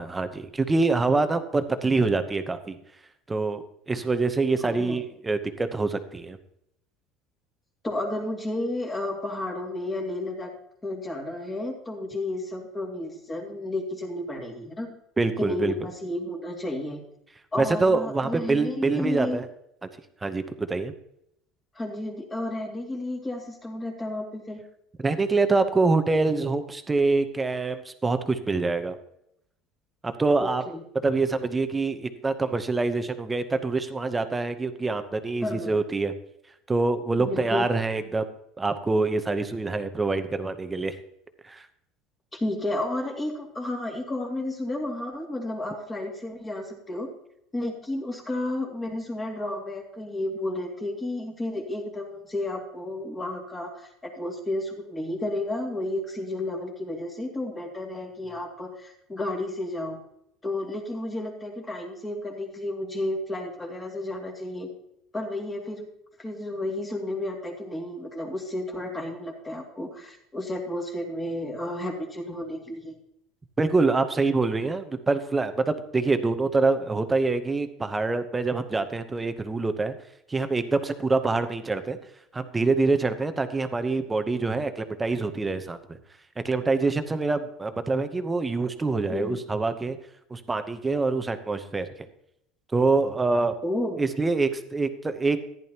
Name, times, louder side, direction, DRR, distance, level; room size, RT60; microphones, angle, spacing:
voice 1, 0.0-2.8 3.3-6.4 15.2-15.7 17.6-19.5 19.8-19.9 20.2-20.9 25.0-29.0 30.0-30.6 31.0-36.1 36.7-38.3 38.6-41.0 41.4-41.6 73.6-79.9 80.3-82.0 82.3-86.0 86.4-90.0 90.3-91.9 92.7-93.5 94.0-95.4, right 3 dB, 15° right, 9 dB, 0.8 m, -25 dB
voice 2, 4.6-5.0 7.8-10.5 10.8-14.9 15.4-17.0 17.5-19.4 21.7-24.6 30.4-30.8 35.4-35.8 37.2-37.7 42.3-47.1 47.5-60.0 60.4-64.7 65.1-65.9 66.2-72.9 89.1-89.4 93.6-94.0, left 1 dB, 15° left, 1 dB, 2.3 m, -32 dB
14.0 x 10.5 x 2.9 m, 0.78 s
cardioid pair, 140°, 0 cm